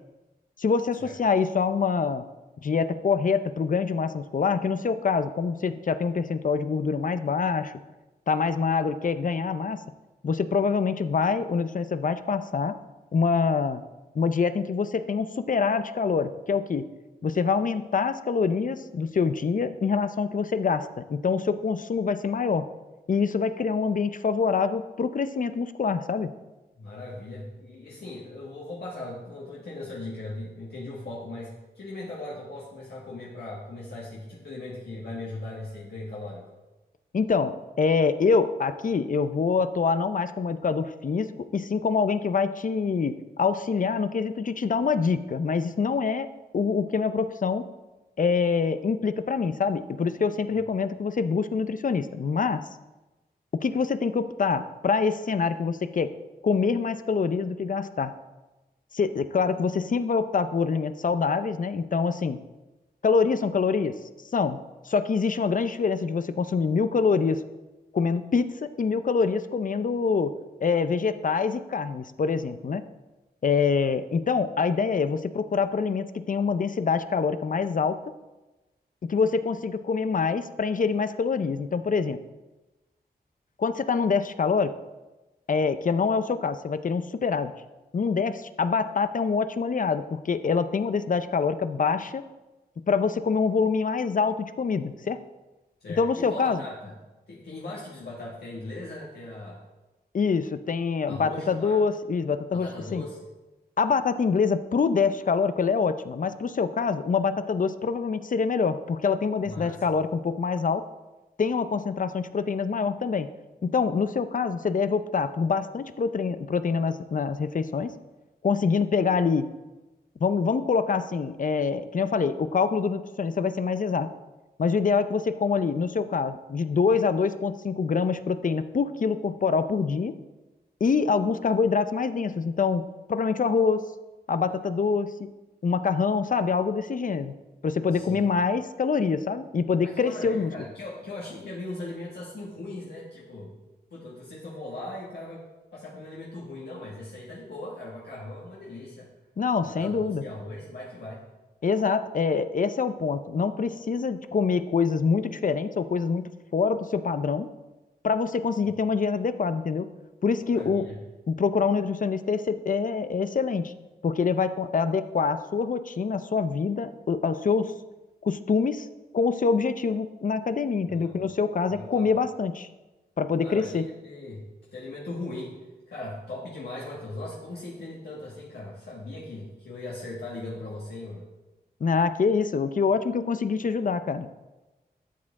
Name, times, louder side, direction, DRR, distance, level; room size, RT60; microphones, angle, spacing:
voice 1, 0.6-2.3 2.6-7.7 8.3-9.8 10.2-12.8 13.1-13.8 14.1-16.9 17.2-22.7 23.1-26.3 37.1-46.3 46.5-47.6 48.2-52.6 53.6-56.1 56.4-58.1 58.9-62.4 63.0-64.0 64.3-64.6 64.8-67.4 67.9-70.4 70.6-72.8 73.4-78.0 79.0-82.2 83.6-84.7 85.5-87.5 87.9-92.2 92.9-95.2 96.0-96.6 100.1-103.0 103.8-110.8 111.4-113.3 113.6-117.9 118.4-119.5 120.2-124.1 124.6-130.1 130.8-133.9 134.3-135.3 135.6-137.4 137.6-140.5 149.4-150.2 151.6-157.5 158.0-159.9 160.2-160.9 161.3-163.7 164.0-167.7 168.2-168.9 169.1-172.7 173.2-173.9 181.8-184.4, left 5 dB, 50° left, 12 dB, 0.6 m, -25 dB
voice 2, 26.8-36.4 50.5-50.6 95.8-96.9 97.3-99.6 101.1-101.8 102.5-103.2 109.4-109.8 137.9-138.3 139.8-143.5 143.9-145.5 145.7-149.1 149.5-151.2 160.4-161.0 170.9-171.2 171.8-172.1 173.4-174.4 174.7-175.5 175.9-181.2, left 2 dB, 75° left, -6 dB, 1.8 m, -39 dB
12.5 x 7.5 x 3.6 m, 1.1 s
wide cardioid pair, 90°, 17 cm